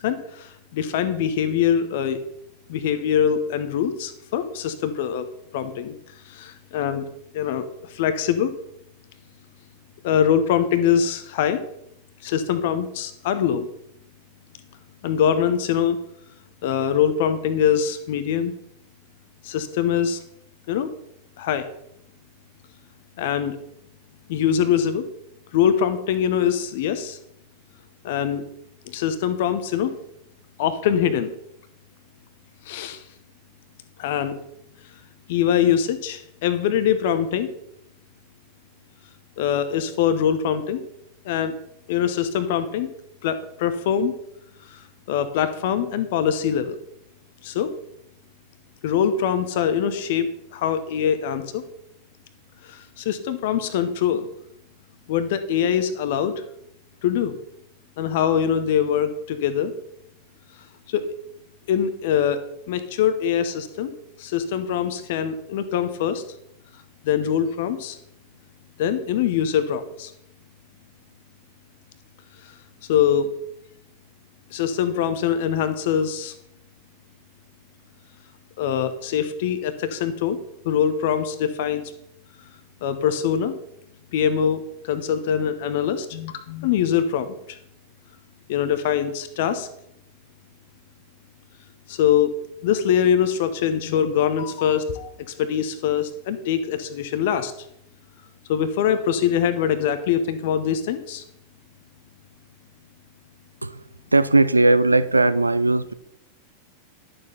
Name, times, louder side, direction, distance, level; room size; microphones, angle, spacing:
voice 1, 0.0-2.2 2.7-5.3 5.5-6.0 6.2-7.0 7.3-8.6 10.0-11.6 12.2-13.7 15.0-16.0 16.6-18.5 19.4-20.2 20.7-20.9 21.4-21.7 23.2-23.6 24.3-25.0 25.5-27.2 28.0-28.4 28.9-29.9 30.6-31.3 32.6-33.0 34.0-34.4 35.3-37.5 39.4-40.8 41.2-41.6 41.9-42.9 43.2-44.1 44.6-46.8 47.4-47.7 48.8-51.6 52.6-54.3 55.1-56.4 57.0-57.4 58.0-59.7 60.9-61.1 61.7-63.9 64.2-66.2 67.0-68.0 68.8-70.1 72.4-72.5 72.9-73.3 74.5-76.3 78.6-80.4 80.6-81.9 82.8-83.5 84.1-87.6 88.5-89.7 91.9-97.5 98.5-101.2, left 8 dB, 50° left, 0.9 m, -23 dB
voice 2, 104.1-105.9, right 2 dB, 80° right, 0.4 m, -18 dB
11.5 x 7.0 x 5.4 m
figure-of-eight pair, 90°, 0 cm